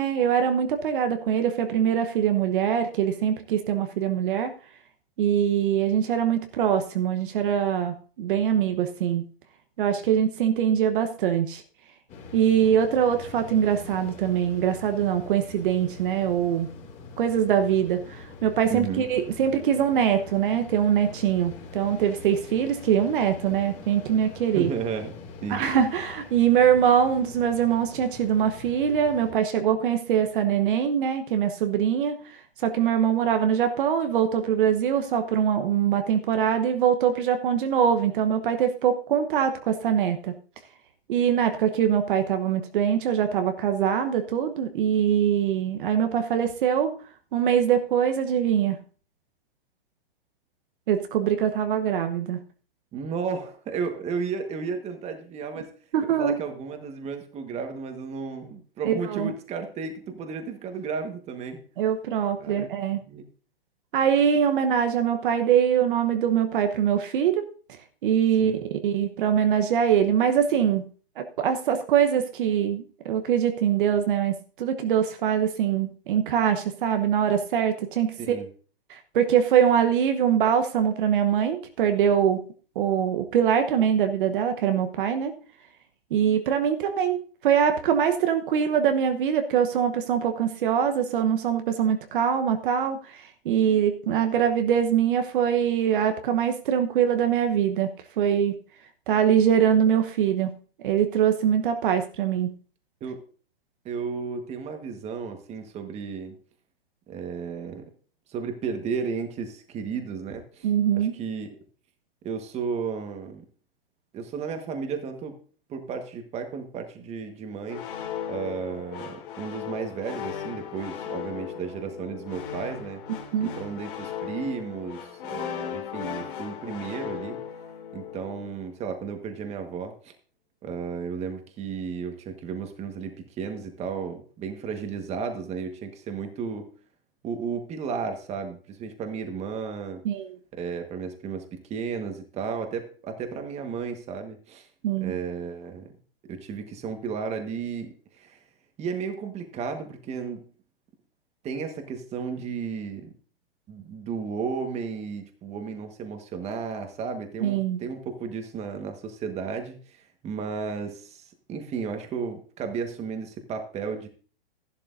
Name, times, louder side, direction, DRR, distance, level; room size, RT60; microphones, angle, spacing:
voice 1, 0.0-4.5 5.2-9.3 9.8-11.6 12.3-16.7 17.2-24.7 25.5-40.3 41.1-46.9 47.3-48.8 50.9-52.4 55.9-56.4 58.8-59.3 61.8-63.0 63.9-67.4 68.0-70.9 71.2-78.1 78.9-82.4 82.8-85.3 86.1-98.6 99.1-100.5 100.8-102.5 110.6-111.1 123.3-123.5 140.0-140.3 144.8-145.1 157.4-157.8, right 9 dB, 55° right, 7 dB, 1.1 m, -23 dB
sound 1, 12.1-29.3, left 4 dB, 25° left, 3.0 m, -44 dB
voice 2, 18.7-19.0 24.5-25.6 52.9-55.7 56.0-61.6 62.4-62.7 63.1-63.2 68.4-68.6 78.2-78.5 103.0-103.2 103.8-106.3 107.1-107.9 108.3-110.7 110.9-111.6 112.2-113.4 114.1-115.4 115.7-117.9 118.3-123.0 123.4-127.4 127.9-130.1 130.6-136.7 137.2-140.0 140.5-144.7 145.0-145.9 146.3-148.4 148.8-150.5 151.4-153.1 153.7-164.1, right 6 dB, 20° right, 6 dB, 1.5 m, -33 dB
sound 2, 117.7-128.6, left 9 dB, 55° left, 2.9 m, -37 dB
13.0 x 11.5 x 2.7 m, 0.40 s
hypercardioid pair, 140°, 30 cm